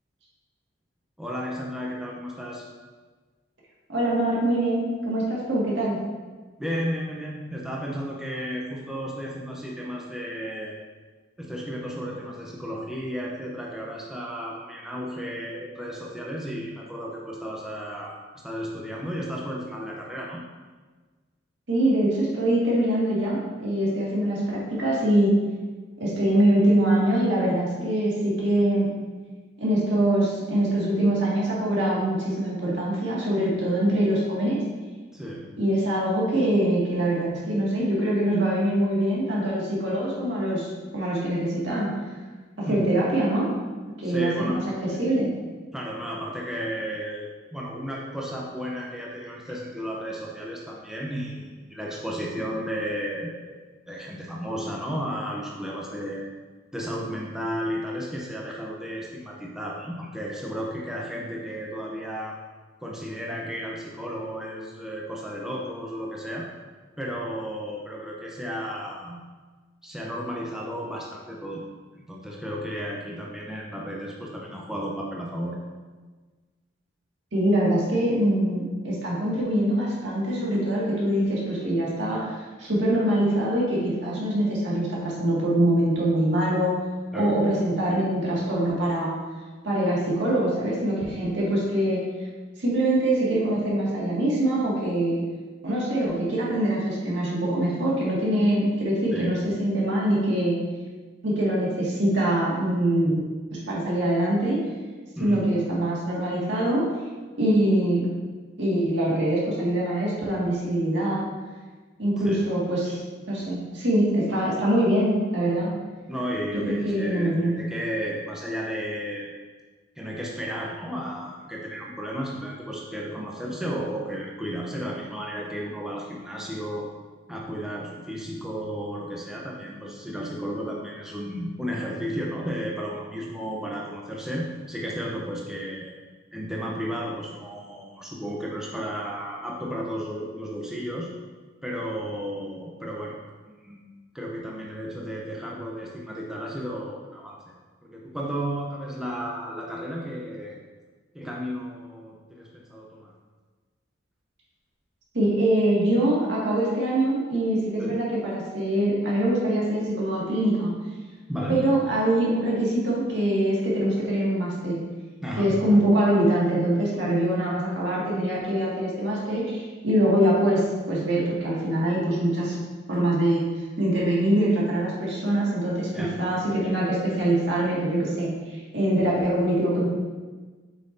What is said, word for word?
Hola Alexandra, ¿qué tal? ¿Cómo estás? Hola Mar, muy bien. ¿Cómo estás tú? ¿Qué tal? Bien, bien, bien, bien. Estaba pensando que justo estoy haciendo así temas de... Estoy escribiendo sobre temas de psicología, etcétera, que ahora está muy en auge en redes sociales y me he acordado que tú estabas, a- estabas estudiando y estás por el final de la carrera, ¿no? Sí, de hecho estoy terminando ya. Eh, estoy haciendo las prácticas y estoy en mi último año y la verdad es que sí que en estos, en estos últimos años ha cobrado muchísima importancia, sobre todo entre los jóvenes, Sí. y es algo que, que la verdad es que no sé, yo creo que nos va a venir muy bien tanto a los psicólogos como a los, como a los que necesitan hacer Ujú. terapia, ¿no? Que va a Sí, ser bueno, más accesible. claro, no, aparte que, bueno, una cosa buena que ha tenido en este sentido las redes sociales también y, y la exposición de, de gente famosa, ¿no? A los problemas de, de salud mental y tal, es que se ha dejado de estigmatizar, ¿no? Aunque seguro que queda gente que todavía considera que ir al psicólogo es eh, cosa de locos o lo que sea, pero, pero creo que se ha, se ha normalizado bastante todo. Entonces creo que aquí también en las redes pues también han jugado un papel a favor. Sí, la verdad es que mm, están contribuyendo bastante, sobre todo al que tú dices, pues que ya está súper normalizado y que quizás no es necesario estar pasando por un momento muy malo o, Claro. o presentar ningún trastorno para, para ir al psicólogo, ¿sabes? Sino que gente pues que simplemente se quiere conocer más a ella misma o que, o no sé, o que quiere aprender a gestionarse un poco mejor, que no tiene, quiero decir, que Sí, no se siente mal ni que ni que lo necesita mm, pues para salir adelante, sino ujú, que está más normalizado y, y las redes pues ayudan a esto, dan visibilidad, sí. incluso pues no sé, sí, está, está muy bien, la verdad. No, y lo Yo que creo dices, que viene que muy bien. fíjate que, que más allá de que no hay que esperar, ¿no? A, a que tener un problema, simplemente pues querer conocerse o, o querer cuidarse, de la misma manera que uno va al gimnasio a cuidar su físico o lo que sea, también pues ir al psicólogo también es un, un ejercicio, ¿no? De, para uno mismo, para conocerse. Sí que es cierto pues que en tema privado pues no, supongo que no es para apto para todos los bolsillos, pero, pero bueno, mm, creo que también el hecho de dejarlo de estigmatizar ha sido un avance. Porque tú cuando acabes la, la carrera, ¿qué, qué camino tienes pensado tomar? Sí, eh, yo acabo este año y sí que es Sí. verdad que para ser, a mí me gustaría ser psicóloga clínica, Vale. pero hay un requisito que es que tenemos que tener un máster, que Ajá. es como un poco habilitante. Entonces, claro, yo nada más acabar tendría que hacer este máster y luego ya pues, pues ver, porque al final hay pues muchas formas de, de intervenir y de tratar a las personas. Entonces, Ya. quizás sí que tenga que especializarme, pues yo qué sé, en terapia cognitivo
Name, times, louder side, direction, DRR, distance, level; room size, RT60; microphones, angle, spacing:
voice 1, 1.2-2.7 6.6-10.7 11.4-18.2 18.4-20.4 35.1-35.5 42.6-42.9 44.0-45.0 45.7-53.6 53.9-56.2 56.7-62.4 62.8-66.5 67.0-69.2 69.8-71.6 71.9-75.6 87.1-87.3 99.1-99.3 105.2-105.5 112.2-112.4 116.1-119.3 120.0-126.9 127.3-135.9 136.3-141.1 141.6-143.2 143.5-143.9 144.1-147.4 147.8-150.6 151.1-153.1 157.8-158.0 161.3-161.6 165.2-165.6 175.9-176.2, equal, 5° right, -3 dB, 0.6 m, -33 dB
voice 2, 3.9-6.0 21.7-25.3 26.0-28.9 29.6-34.6 35.6-41.9 42.6-43.6 44.0-45.3 77.3-86.7 87.1-89.1 89.6-92.1 92.6-95.2 95.6-100.6 101.2-103.2 103.7-104.6 105.2-106.8 107.4-108.1 108.6-111.3 112.0-113.0 113.3-115.7 116.6-117.6 155.1-160.7 161.5-164.8 165.3-172.6 172.9-173.4 173.8-179.9, right 1 dB, 70° right, -6 dB, 2.0 m, -24 dB
7.6 x 5.6 x 2.6 m, 1.3 s
head